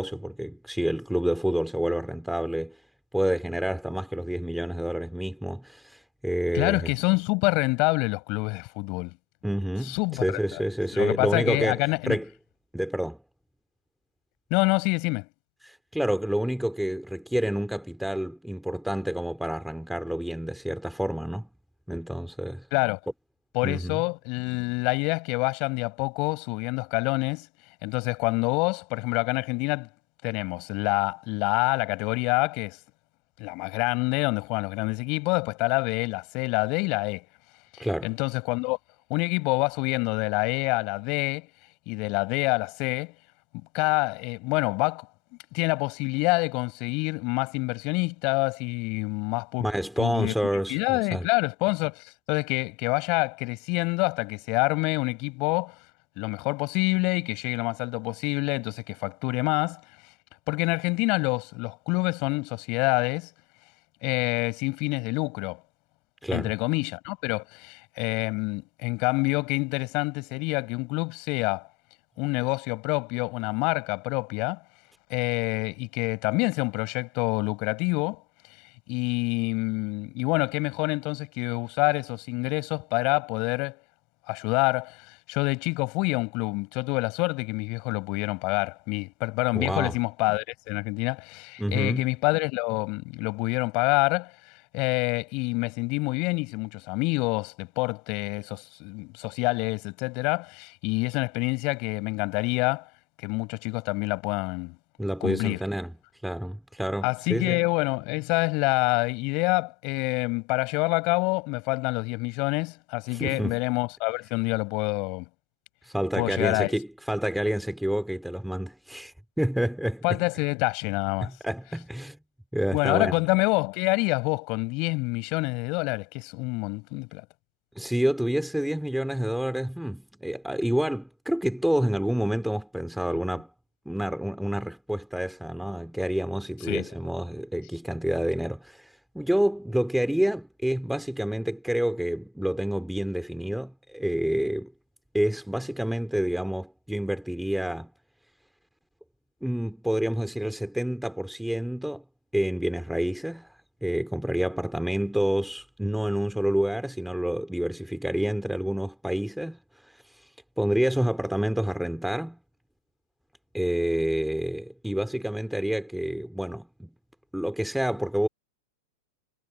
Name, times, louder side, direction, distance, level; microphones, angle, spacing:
voice 1, 0.0-2.8 3.1-6.9 9.4-12.3 12.7-13.2 15.6-21.5 21.9-22.7 23.6-24.0 37.8-38.1 49.6-51.3 66.2-66.5 89.5-90.0 91.6-92.1 105.0-105.9 106.2-107.6 113.1-113.6 115.8-120.2 121.2-122.2 122.5-123.1 127.8-133.5 133.9-144.7 145.1-147.9 149.4-152.0 152.3-153.5 153.8-159.6 160.6-162.4 163.5-166.9 167.3-168.3, equal, ahead, 2.6 m, -28 dB
voice 2, 6.5-9.1 9.9-10.6 10.9-12.2 14.5-15.3 22.7-23.0 23.5-27.5 27.8-29.9 30.2-32.8 33.4-37.2 37.7-38.8 39.1-41.5 41.9-43.1 43.7-45.1 45.5-49.7 50.0-50.3 50.7-55.7 56.2-59.8 60.5-63.3 64.0-65.6 66.3-71.7 72.2-74.6 75.1-78.2 78.9-83.8 84.3-94.3 94.7-102.8 103.2-104.8 105.2-105.6 107.0-115.3 116.1-116.7 120.0-121.3 122.7-127.2 136.7-136.9, left 28 dB, 45° left, 7.5 m, -27 dB
supercardioid pair, 140°, 0 cm